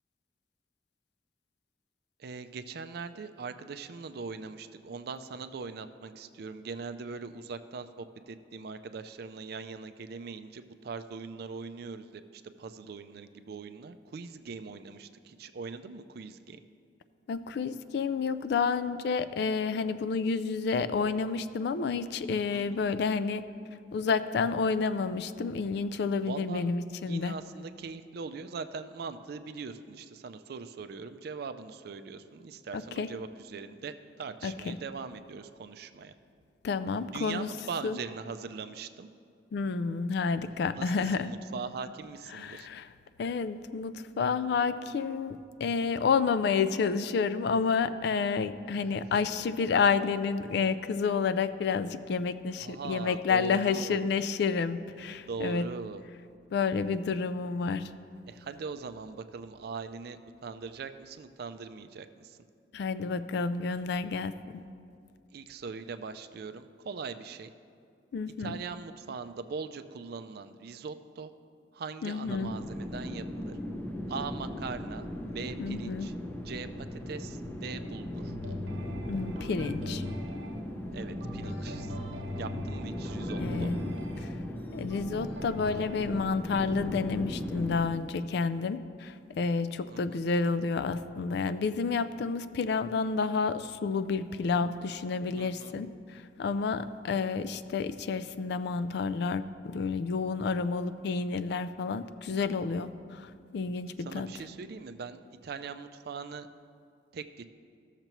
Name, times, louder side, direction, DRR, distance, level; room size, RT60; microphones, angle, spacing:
voice 1, 2.2-16.6 22.5-22.6 26.2-26.7 27.1-36.1 37.1-39.1 40.7-42.7 49.1-49.2 52.6-54.1 55.3-56.0 58.3-62.4 65.3-67.5 68.4-71.3 71.7-73.6 74.1-76.1 76.4-78.3 80.9-81.9 82.4-83.7 89.9-90.0 95.4-95.8 104.0-106.5 107.1-107.5, right 5 dB, 55° right, 10 dB, 0.4 m, -41 dB
voice 2, 17.3-23.4 23.9-27.3 32.7-33.1 34.4-34.8 36.6-37.5 37.8-38.0 39.5-41.3 42.3-42.9 43.2-55.7 56.5-57.9 62.7-64.6 68.1-68.6 72.0-72.5 75.6-76.1 79.1-80.0 83.4-83.8 84.2-84.3 84.7-104.3, left 5 dB, 60° left, 12 dB, 0.3 m, -30 dB
sound 1, 72.3-87.8, left 1 dB, 10° left, 0.6 m, -38 dB
sound 2, 78.2-86.1, left 1 dB, 85° right, 0.8 m, -42 dB
15.0 x 6.6 x 3.0 m, 2.3 s
head